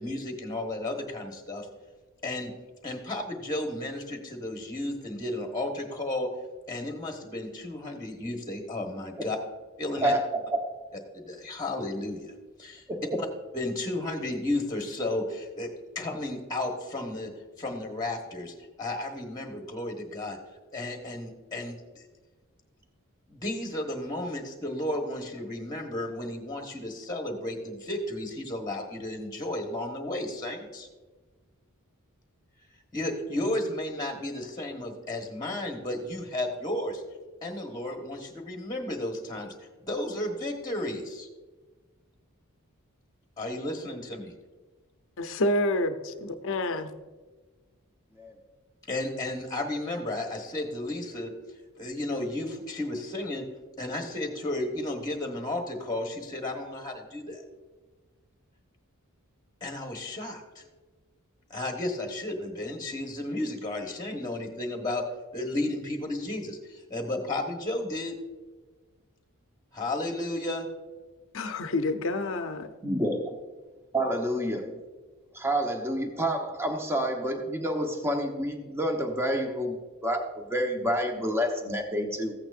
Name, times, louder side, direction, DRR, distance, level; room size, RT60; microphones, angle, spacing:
voice 1, 0.0-1.7 2.2-2.5 2.8-6.3 6.7-9.4 9.8-10.1 11.1-12.3 12.6-12.8 13.5-15.7 15.9-17.3 17.6-20.4 20.7-21.8 23.3-30.9 32.9-37.0 37.4-39.5 39.8-41.3 43.4-44.3 48.9-51.3 51.8-53.4 53.8-57.4 59.6-60.6 61.5-65.0 65.3-68.1 69.7-70.7, left 1 dB, 20° left, 2 dB, 1.2 m, -33 dB
voice 2, 10.0-10.8 12.9-13.2 48.2-48.3 72.8-73.2 73.9-74.8 75.3-79.8 80.0-82.3, equal, 10° right, 3 dB, 1.0 m, -28 dB
voice 3, 45.2-45.9 46.2-46.9 71.3-72.7, left 2 dB, 65° left, 8 dB, 0.7 m, -28 dB
14.5 x 8.9 x 2.5 m, 1.3 s
head